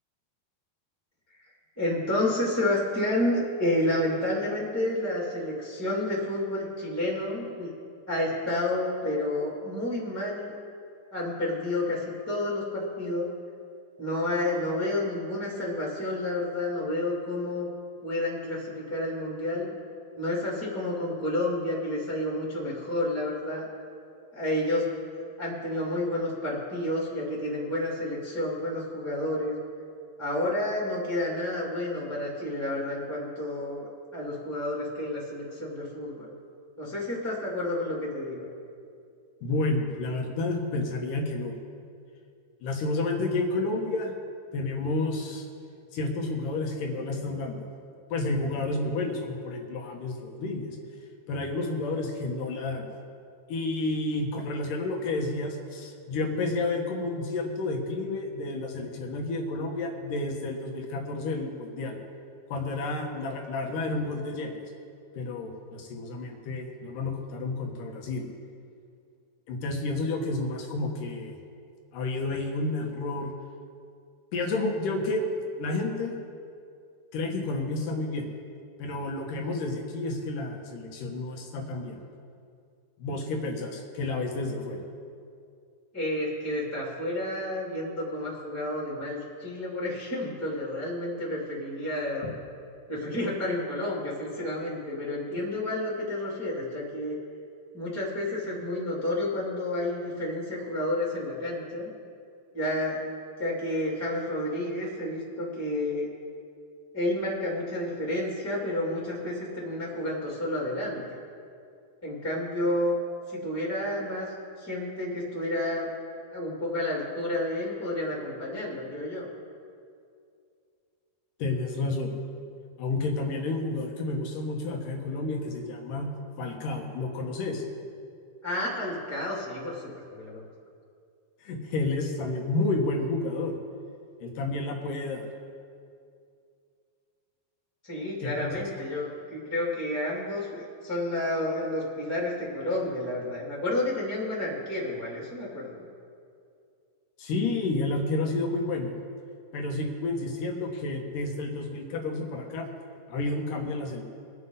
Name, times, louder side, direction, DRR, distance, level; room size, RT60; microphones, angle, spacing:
voice 1, 1.8-7.7 8.1-10.5 11.1-13.3 14.0-17.7 18.0-19.7 20.1-23.7 24.3-24.8 25.4-29.5 30.2-36.3 36.8-38.5 85.9-92.3 92.9-97.1 97.7-101.9 102.5-103.1 103.4-106.1 106.9-111.0 112.0-112.9 113.3-115.9 116.3-119.3 128.4-130.4 137.8-145.8, left 1 dB, 5° left, -5 dB, 2.1 m, -30 dB
voice 2, 39.4-41.5 42.6-44.1 44.5-45.5 45.9-47.6 48.1-50.8 51.3-52.9 53.5-62.0 62.5-64.5 65.1-68.3 69.5-71.4 71.9-73.3 74.3-75.3 75.6-76.1 77.1-78.3 78.8-82.0 83.0-84.8 95.3-95.4 121.4-122.2 122.8-126.1 126.4-127.6 131.4-133.6 134.2-135.3 138.2-138.6 147.2-148.9 149.5-152.7 153.1-154.0, left 2 dB, 70° left, 2 dB, 2.6 m, -30 dB
23.0 x 7.6 x 4.0 m, 2.4 s
omnidirectional pair, 4.3 m